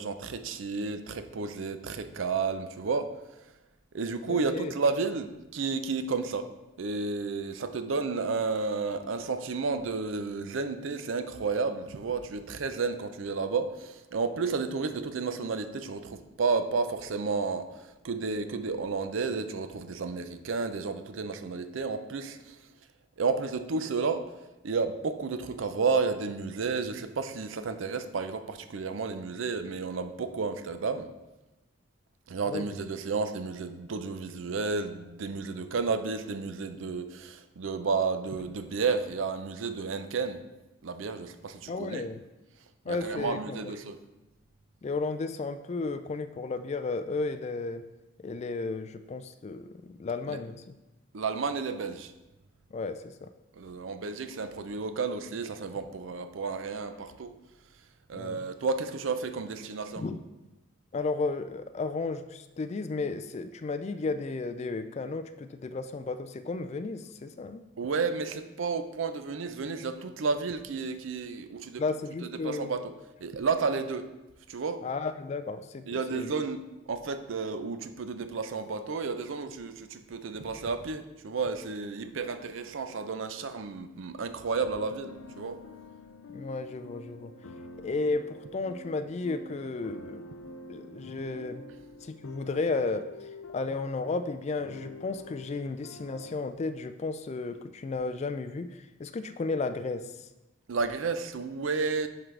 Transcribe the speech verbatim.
gens très chill, très posés, très calmes, tu vois. Et du coup, il y a toute la ville qui est, qui est comme ça. Et ça te donne un, un sentiment de zenneté, c'est incroyable, tu vois. Tu es très zen quand tu es là-bas. Et en plus, il y a des touristes de toutes les nationalités. Tu retrouves pas, pas forcément que des, que des Hollandais. Tu retrouves des Américains, des gens de toutes les nationalités. En plus, et en plus de tout cela, il y a beaucoup de trucs à voir. Il y a des musées. Je sais pas si ça t'intéresse, par exemple, particulièrement les musées, mais il y en a beaucoup à Amsterdam. Genre des musées de sciences, des musées d'audiovisuel, des musées de cannabis, des musées de, de, bah, de, de bière. Il y a un musée de Henken, la bière, je ne sais pas si tu Ah connais. ouais, Il y a ouais, carrément un musée de ça. les Hollandais sont un peu connus pour la bière, euh, eux et les, et les, euh, je pense, de l'Allemagne aussi. L'Allemagne et les Belges. Ouais, c'est ça. Euh, En Belgique, c'est un produit local aussi, ça se vend pour, euh, pour un rien partout. Ouais. Euh, toi, qu'est-ce que tu as fait comme destination? Alors, euh, avant je- que je te dise, mais c'est- tu m'as dit il y a des, des canaux, tu peux te déplacer en bateau. C'est comme Venise, c'est ça, hein? Ouais, mais c'est pas au point de Venise. Venise, il y a toute la ville qui est, qui est- où tu, dé- Là, c'est tu te juste. déplaces en euh, bateau. Et là, tu as les deux, tu vois? Ah, d'accord, c'est Il y a des c'est juste. zones en fait euh, où tu peux te déplacer en bateau, il y a des zones où tu, tu- tu peux te déplacer à pied, tu vois, et c'est hyper intéressant, ça donne un charme mm, incroyable à la ville, tu vois. Ouais, je vois, je vois. Et pourtant, tu m'as dit que je, si tu voudrais euh, aller en Europe, eh bien, je pense que j'ai une destination en tête, je pense euh, que tu n'as jamais vue. Est-ce que tu connais la Grèce? La Grèce, ouais,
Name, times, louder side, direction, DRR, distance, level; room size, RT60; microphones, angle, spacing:
voice 1, 0.0-3.1 3.9-6.5 6.8-22.6 23.2-24.3 24.6-31.1 32.3-40.4 40.8-42.1 42.9-44.0 50.3-50.4 51.1-52.1 53.5-57.3 58.1-60.0 67.8-71.8 72.4-73.0 73.2-74.1 74.5-74.8 75.9-85.6 100.7-102.1, right 4 dB, 75° right, 10 dB, 0.5 m, -32 dB
voice 2, 4.3-4.7 32.4-32.7 41.7-42.2 42.9-43.6 44.8-47.8 48.2-50.7 52.7-53.3 58.1-58.4 60.0-60.2 60.9-67.6 71.8-72.7 74.8-76.3 86.3-87.3 87.8-90.2 90.7-91.6 92.0-93.1 93.5-100.0, left 3 dB, 35° left, 10 dB, 0.3 m, -33 dB
sound 1, 85.1-96.5, left 2 dB, 90° left, 0.5 m, -47 dB
10.0 x 3.8 x 3.3 m, 1.0 s
head